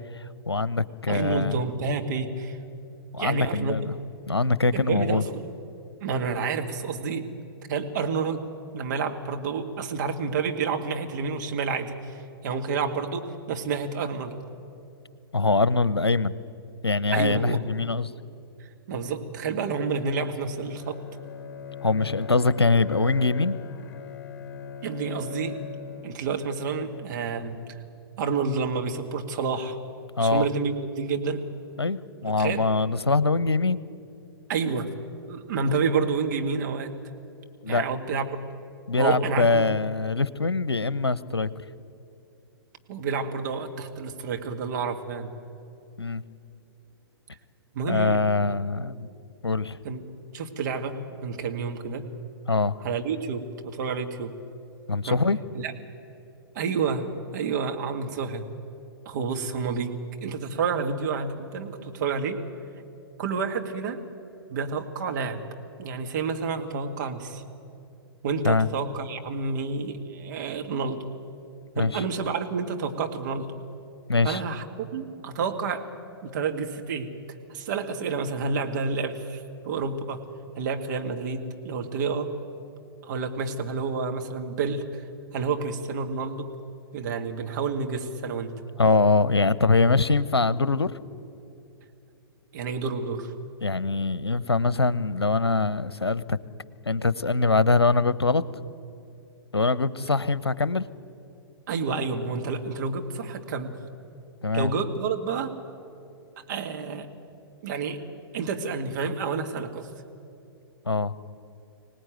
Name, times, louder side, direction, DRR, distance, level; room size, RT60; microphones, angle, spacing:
voice 1, 0.1-1.6 3.1-4.0 4.3-5.2 15.3-16.3 16.8-18.1 21.8-23.6 30.2-30.5 31.8-33.8 37.6-37.8 38.9-41.5 46.0-46.2 47.9-49.1 49.4-49.8 52.5-52.7 54.9-55.4 68.4-68.7 71.8-72.0 74.1-74.4 88.8-90.9 93.6-96.4 96.9-98.4 99.5-100.9 104.4-104.7 110.9-111.1, left 3 dB, 80° left, 18 dB, 0.8 m, -23 dB
voice 2, 1.1-2.6 3.2-3.8 4.7-5.5 6.0-7.3 7.7-8.4 8.7-12.2 12.4-14.4 17.1-17.6 18.9-21.0 24.8-25.6 26.0-27.8 28.2-29.8 30.2-31.4 32.4-32.6 34.5-34.9 35.3-36.9 37.7-38.4 39.0-39.7 42.9-45.3 47.7-48.2 49.8-50.0 50.3-52.1 52.8-53.5 53.7-54.3 55.1-55.2 55.5-55.7 56.6-58.5 59.1-59.9 60.2-62.4 63.2-64.0 64.5-65.4 65.8-67.4 68.2-71.0 71.8-73.5 74.2-74.6 74.9-75.9 76.2-77.1 77.5-80.2 80.6-82.3 83.0-84.9 85.3-86.5 86.9-88.5 92.5-93.3 101.7-103.7 104.5-105.6 106.4-107.1 107.6-108.0 108.3-109.9, right 5 dB, 45° right, 4 dB, 2.0 m, -29 dB
Bowed string instrument, 19.7-27.5, left 7 dB, 40° left, 1.6 m, -41 dB
25.0 x 18.0 x 9.2 m, 2.6 s
figure-of-eight pair, 115°, 13 cm